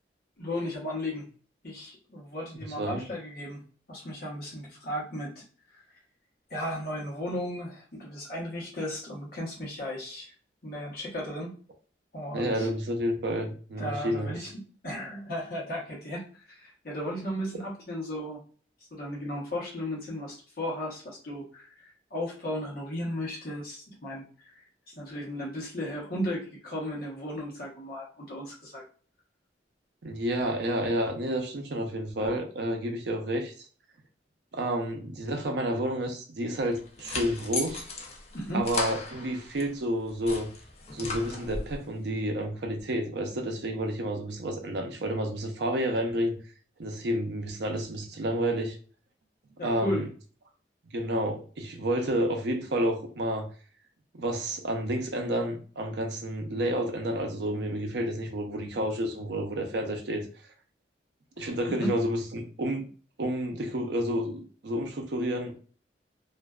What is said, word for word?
Lohn, ich habe Anliegen. Ich wollte dir Was mal denn? Ratschläge geben. Hast mich ja ein bisschen gefragt mit, ja, neuen Wohnungen, wie du das einrichtest und du kennst mich ja, ich bin da ja 'n Checker drin Ja, du und bist auf jeden Fall 'ne da da will Maschine. ich danke dir. Ja, da wollte ich noch 'n bisschen abklären, so was so deine genauen Vorstellungen sind, was du vorhast, was du aufbauen, renovieren möchtest. Ich meine, ist natürlich 'n bisschen heruntergekommen in der Wohnung, sagen wir mal, unter uns gesagt. Ja, ja, ja, ne, das stimmt schon auf jeden Fall, äh, gebe ich dir auch recht. Ähm, die Sache an meiner Wohnung ist, die ist halt schön groß, Mhm. aber irgendwie fehlt so so so so 'n bisschen der Pep und die, ähm, Qualität, weißt du? Deswegen wollte ich hier mal so 'n bisschen was ändern. Ich wollte mal so 'n bisschen Farbe hier reinbringen. Finde das hier 'n bisschen alles 'n bisschen zu langweilig. Ja, cool. Ähm, genau. Ich wollte auf jeden Fall auch mal was an Dings ändern, am ganzen Layout ändern. Also, so mir mir gefällt jetzt nicht, wo wo die Couch ist und wo wo der Fernseher steht. Ich finde, da könnte ich mal Mhm. so 'n bisschen um umdeko also, so umstrukturieren.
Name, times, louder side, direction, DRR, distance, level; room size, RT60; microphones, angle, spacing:
voice 1, 0.4-1.3 1.6-3.6 3.9-5.4 5.7-5.8 6.5-10.3 10.6-11.5 12.1-12.7 13.8-14.5 14.8-18.4 18.9-28.8 38.3-38.7 49.6-50.1 61.7-61.9, equal, 55° left, -3 dB, 0.9 m, -35 dB
voice 2, 12.3-14.3 30.0-33.7 34.5-37.8 38.5-40.5 40.9-46.4 46.8-48.8 49.6-50.0 50.9-53.5 54.1-60.3 61.4-62.8 63.2-65.5, right 1 dB, 65° right, 3 dB, 0.5 m, -30 dB
sound 1, 36.6-39.7 40.1-41.8, left 3 dB, 35° left, 0.5 m, -36 dB
2.4 x 2.2 x 2.3 m, 0.41 s
head